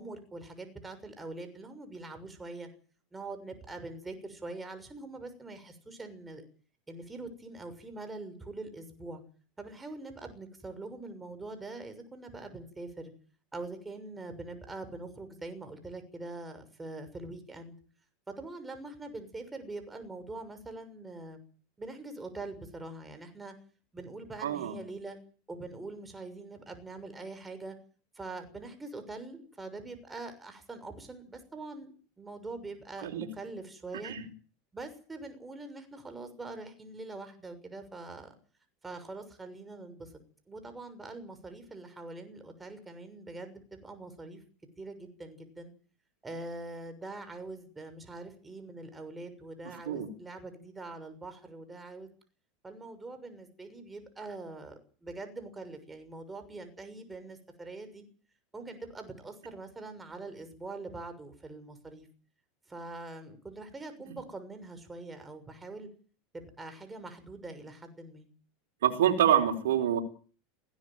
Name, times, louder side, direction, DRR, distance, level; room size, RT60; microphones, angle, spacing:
voice 1, 0.0-2.7 3.1-6.5 6.9-9.2 9.6-13.1 13.5-17.8 18.3-21.4 21.8-23.6 23.9-25.2 25.5-27.8 28.1-34.1 34.7-38.3 38.8-40.1 40.5-44.4 44.8-45.7 46.2-52.1 52.6-58.0 58.5-62.1 62.7-65.9 66.3-68.3, right 2 dB, 15° right, 8 dB, 6.5 m, -43 dB
voice 2, 24.4-24.7 33.0-33.3 34.0-34.3 49.9-50.1 68.8-70.0, right 10 dB, 80° right, 2 dB, 4.4 m, -26 dB
21.5 x 17.5 x 9.1 m, 0.43 s
hypercardioid pair, 110°, 0 cm